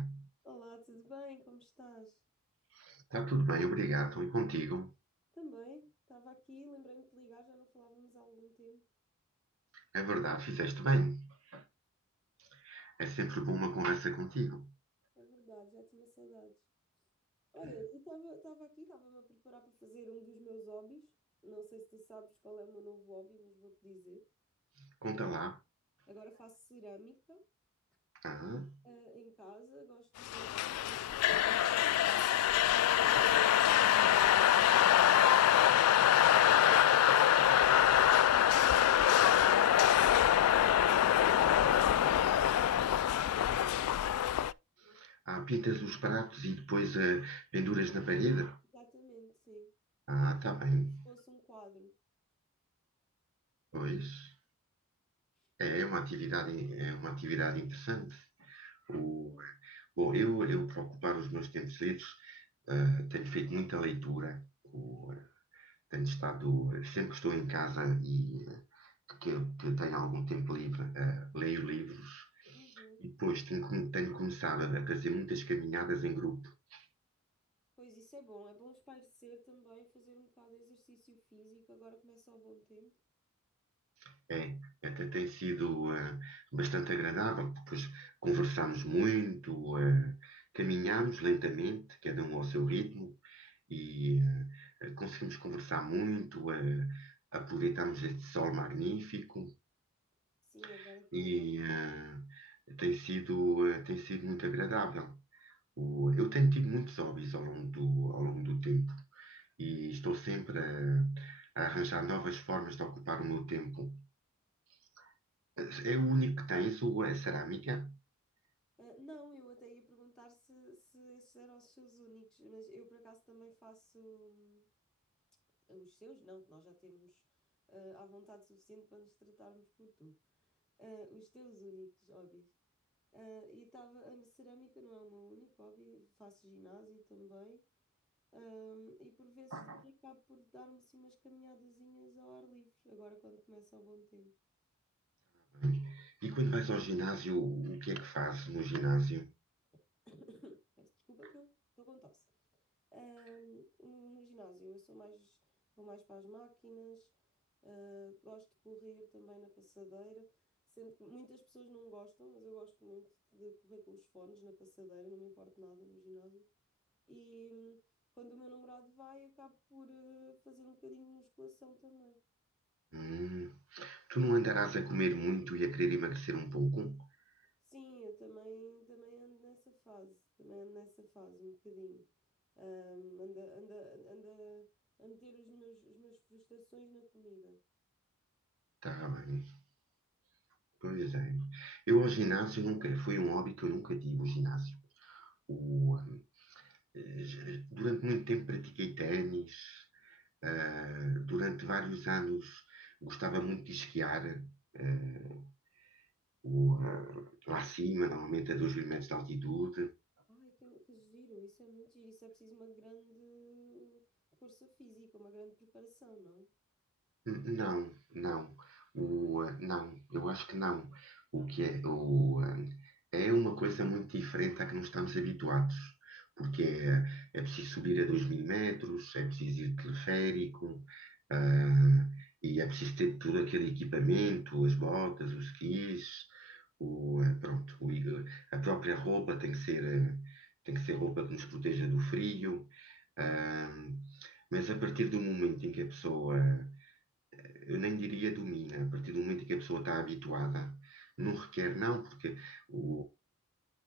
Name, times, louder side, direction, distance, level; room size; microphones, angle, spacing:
voice 1, 0.4-2.2 5.3-8.8 15.2-16.5 17.5-21.0 21.4-24.2 26.1-27.4 28.8-33.6 34.0-38.1 38.5-41.5 41.9-43.5 48.7-49.7 50.7-51.9 59.3-59.5 72.5-73.0 77.8-83.0 100.5-101.8 118.8-124.7 125.7-127.2 127.7-130.1 130.8-132.5 133.1-137.6 138.3-144.3 150.1-151.5 151.8-152.1 152.9-155.4 155.8-157.1 157.6-160.3 160.8-166.4 167.1-167.8 168.2-172.2 177.7-182.0 182.6-184.6 185.0-187.6 210.3-214.0 214.4-216.5, right 1 dB, 5° left, 2.3 m, -54 dB
voice 2, 2.7-4.9 9.7-11.6 12.5-14.7 25.0-25.6 28.2-28.8 44.8-48.6 50.1-51.0 53.7-54.3 55.6-65.3 65.5-76.8 84.0-99.5 100.6-114.0 115.0-115.1 115.6-118.0 139.5-139.8 145.5-149.3 172.9-177.1 188.8-189.6 190.8-196.2 196.5-196.7 196.9-205.5 206.4-209.9 217.3-246.9 247.3-253.0, right 2 dB, 70° right, 1.1 m, -35 dB
sound 1, 30.3-44.5, left 11 dB, 85° left, 0.3 m, -25 dB
10.0 x 4.7 x 2.9 m
head